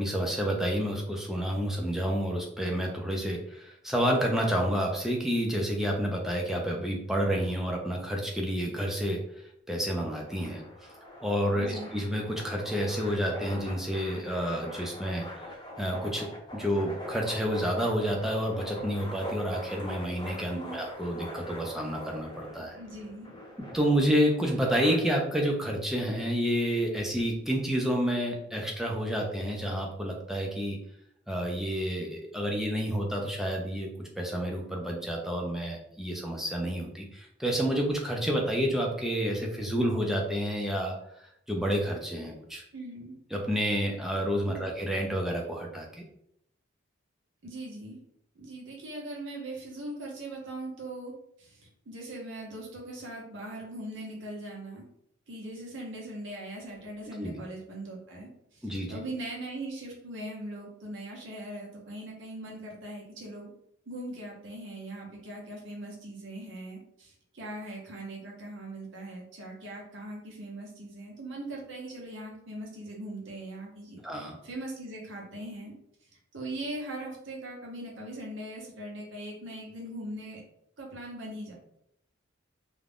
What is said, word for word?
समस्या बताई, मैं उसको सुना हूँ, समझा हूँ और उस पे मैं थोड़े से सवाल करना चाहूँगा आपसे कि जैसे कि आपने बताया कि आप अभी पढ़ रही हैं और अपना खर्च के लिए घर से पैसे मँगाती हैं और इस जी, बीच में कुछ खर्चे ऐसे हो जाते हैं जिनसे अ, जिसमें अ, कुछ जो खर्च है वो ज़्यादा हो जाता है और बचत नहीं हो पाती और आखिर में महीने के अंत में आपको दिक्कतों का सामना करना पड़ता है। जी। तो मुझे कुछ बताइए कि आपका जो खर्चे हैं, ये ऐसी किन चीज़ों में एक्स्ट्रा हो जाते हैं, जहाँ आपको लगता है कि अ, ये अगर ये नहीं होता तो शायद ये कुछ पैसा मेरे ऊपर बच जाता और मैं ये समस्या नहीं होती। तो ऐसे मुझे कुछ खर्चे बताइए जो आपके ऐसे फ़िज़ूल हो जाते हैं या जो बड़े खर्चे हैं कुछ, हुँ। अपने अ, रोज़मर्रा के रेंट वग़ैरह को हटा के? जी, जी। जी, देखिए अगर मैं बेफ़िज़ूल खर्चे बताऊँ तो जैसे मैं दोस्तों के साथ बाहर घूमने निकल जाना, कि जैसे संडे-संडे आया, सैटरडे-संडे जी। कॉलेज बंद होता है। जी, तो जी। अभी नए-नए ही शिफ्ट हुए हैं हम लोग, तो नया शहर है, तो कहीं न कहीं मन करता है कि चलो घूम के आते हैं, यहाँ पे क्या-क्या फ़ेमस चीज़ें हैं, क्या है खाने का, कहाँ मिलता है अच्छा, क्या कहाँ की फ़ेमस चीज़ें हैं। तो मन करता है कि चलो यहाँ की फ़ेमस चीज़ें घूमते हैं, यहाँ की ची हाँ। फ़ेमस चीज़ें खाते हैं। तो ये हर हफ्ते का कभी न कभी संडे, सैटरडे का एक ना एक दिन घूमने का प्लान बन ही जाता है।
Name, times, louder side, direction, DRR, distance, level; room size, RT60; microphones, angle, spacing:
voice 1, 0.0-9.2 9.7-10.9 11.2-15.2 15.8-16.3 16.5-22.8 23.6-30.8 31.3-33.9 34.2-40.9 41.5-42.6 43.3-46.0 57.2-57.4 58.6-59.0 74.0-74.4, equal, ahead, -1 dB, 0.4 m, -29 dB
sound 1, 10.3-25.0, left 1 dB, 20° left, 0.9 m, -43 dB
voice 2, 11.5-11.9 20.5-20.8 22.7-23.3 42.7-43.2 44.4-44.7 47.4-48.0 48.3-51.1 51.4-54.9 55.3-63.5 63.9-75.7 76.3-80.4 80.8-81.5, right 1 dB, 70° right, -2 dB, 0.8 m, -40 dB
2.4 x 2.2 x 3.3 m, 0.74 s
head